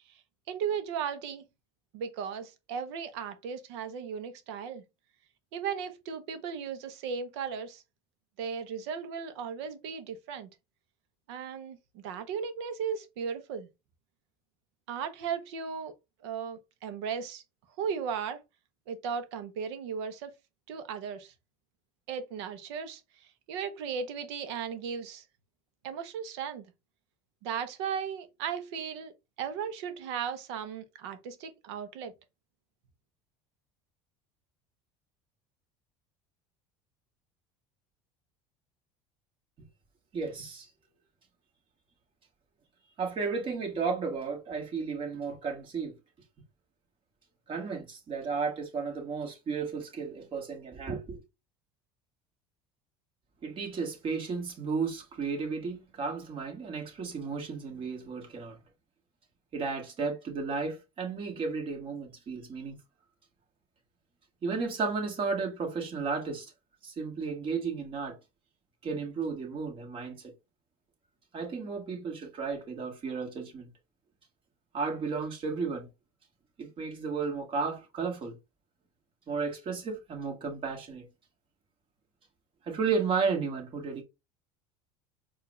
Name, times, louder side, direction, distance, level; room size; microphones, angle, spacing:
voice 1, 0.1-1.4 1.9-4.8 5.5-7.8 8.4-10.5 11.3-13.7 14.9-15.9 16.2-17.4 17.8-18.4 18.9-20.3 20.7-21.3 22.1-25.2 25.8-26.7 27.4-29.1 29.4-32.1, right 7 dB, 85° right, 0.9 m, -36 dB
voice 2, 40.1-40.7 43.0-45.9 47.5-51.2 53.4-58.6 59.5-62.7 64.4-66.5 66.8-68.2 68.8-70.3 71.3-73.7 74.7-75.9 76.6-78.4 79.3-81.0 82.6-84.0, right 5 dB, 40° right, 1.9 m, -33 dB
4.6 x 2.6 x 3.2 m
supercardioid pair, 105°, 14 cm